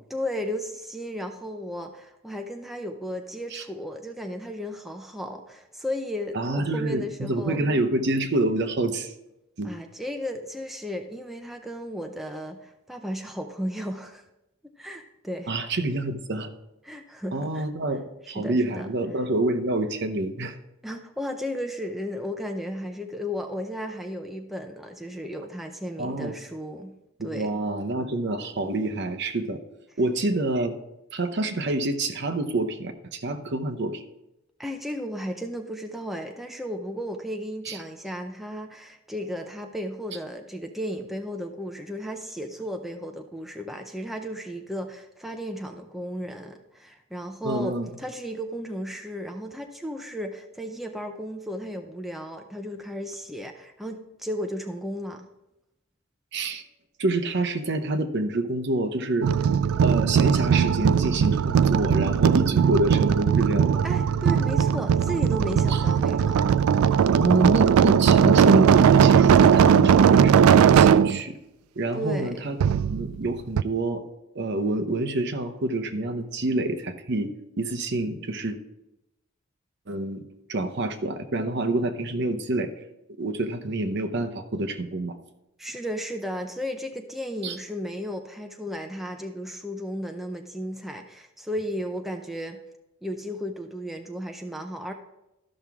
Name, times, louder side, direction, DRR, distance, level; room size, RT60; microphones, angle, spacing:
voice 1, 0.1-7.6 9.6-14.2 14.8-15.5 16.8-17.7 18.2-18.9 20.8-26.9 27.2-27.5 34.6-55.3 63.8-66.4 71.9-72.4 85.6-92.6 93.0-94.9, equal, ahead, 3 dB, 0.5 m, -34 dB
voice 2, 6.3-9.1 9.6-9.7 15.5-16.5 17.3-18.0 18.3-20.6 26.0-26.3 27.2-29.6 30.0-30.7 31.1-34.0 37.7-37.8 47.4-47.9 56.3-56.6 57.0-59.3 59.8-63.8 65.7-65.8 67.1-71.4 71.8-72.6 72.9-74.0 74.3-78.6 79.9-80.2 80.5-82.7 83.2-85.1 87.4-87.6, right 2 dB, 55° right, 6 dB, 0.8 m, -27 dB
sound 1, 59.2-71.2 72.6-73.3 73.6-73.7, right 7 dB, 85° right, 0.3 m, -19 dB
13.0 x 6.0 x 3.5 m, 0.92 s
head